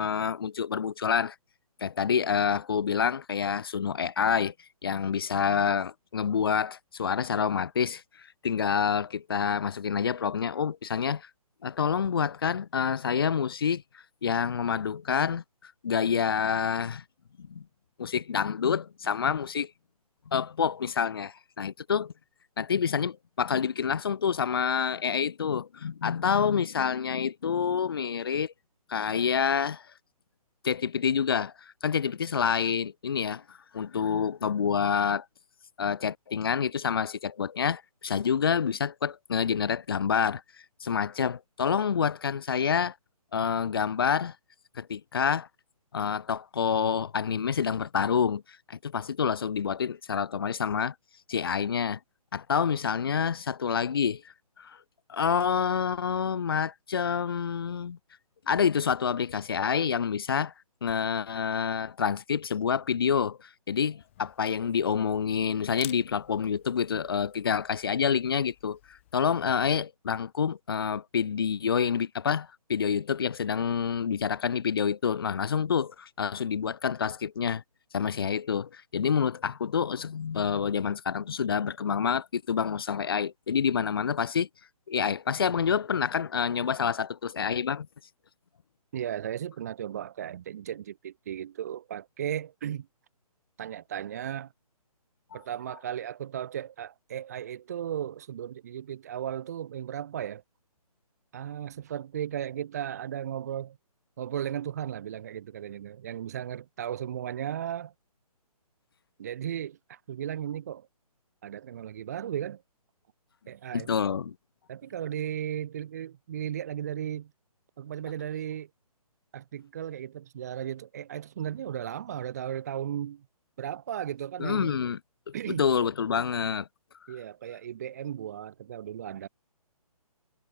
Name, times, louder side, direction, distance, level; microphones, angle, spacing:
voice 1, 0.0-1.4 1.8-4.5 4.8-8.0 8.4-11.3 11.6-13.8 14.2-17.0 17.4-17.6 18.0-19.7 20.3-22.1 22.6-28.5 28.9-29.8 30.6-35.2 35.8-40.4 40.8-42.9 43.3-44.4 44.8-45.5 45.9-48.4 48.7-50.9 51.3-52.0 52.3-54.2 54.6-54.8 55.1-58.0 58.5-60.5 60.8-77.6 77.9-84.5 84.9-87.9 95.3-95.4 113.7-114.3 124.4-125.0 125.3-126.7, left 7 dB, 35° left, 2.3 m, -28 dB
Camera, 64.0-69.8, left 15 dB, 20° left, 6.2 m, -51 dB
voice 2, 88.9-92.9 93.6-94.5 95.3-100.4 101.3-103.8 104.2-107.9 109.2-110.9 111.4-112.6 113.5-113.9 114.7-117.3 117.8-118.7 119.3-123.3 123.6-124.8 125.3-125.6 127.1-129.3, right 10 dB, 25° right, 4.2 m, -35 dB
hypercardioid pair, 180°, 20 cm